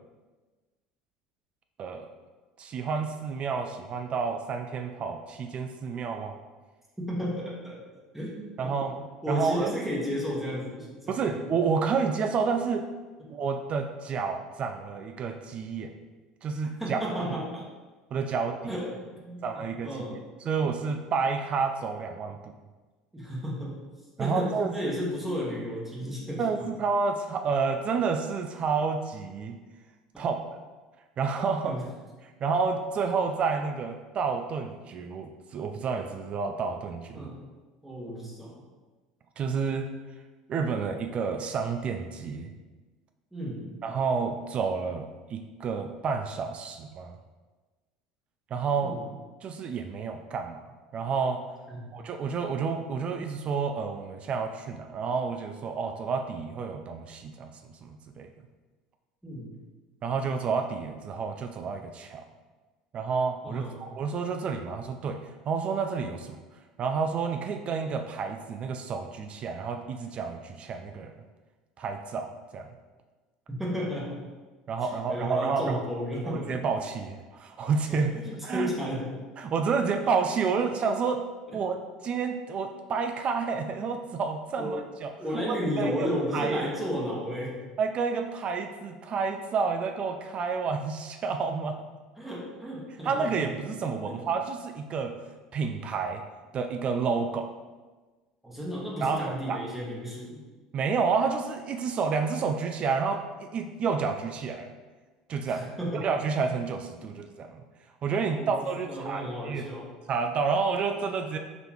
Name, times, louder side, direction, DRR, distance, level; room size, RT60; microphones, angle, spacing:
voice 1, 1.8-2.1 2.6-6.4 8.6-9.0 9.3-9.7 11.1-12.9 13.3-15.9 16.4-17.0 18.1-18.7 19.4-20.2 20.5-22.4 24.2-24.8 26.4-29.6 30.2-30.4 31.2-31.8 32.4-37.3 39.4-39.9 40.5-42.5 43.8-47.2 48.5-48.9 49.4-50.6 50.9-51.4 51.9-58.3 60.0-62.2 62.9-65.2 65.5-66.4 66.8-71.1 71.8-72.7 74.7-75.8 76.3-78.1 78.4-78.7 79.4-81.2 81.5-85.4 85.8-85.9 86.3-86.6 87.8-91.8 93.0-95.1 95.5-96.2 96.5-97.5 99.0-99.6 100.7-104.7 105.3-107.6 108.0-109.6 110.1-111.4, right 5 dB, 40° right, 6 dB, 0.3 m, -30 dB
voice 2, 7.0-7.8 8.1-8.7 9.2-11.3 16.8-17.7 18.7-18.9 19.2-20.2 23.1-23.8 24.2-26.7 30.1-30.2 31.6-31.9 32.5-32.6 37.1-37.4 37.8-38.6 43.3-43.8 48.8-49.0 51.7-51.9 59.2-59.5 63.4-63.9 73.6-74.2 74.8-76.5 77.9-79.1 81.5-81.6 84.6-84.8 85.2-87.6 92.2-93.5 94.1-94.3 98.4-100.4 105.5-106.0 107.1-107.2 108.2-109.9, equal, 5° right, -5 dB, 1.1 m, -33 dB
3.9 x 3.3 x 2.9 m, 1.3 s
hypercardioid pair, 75°, 3 cm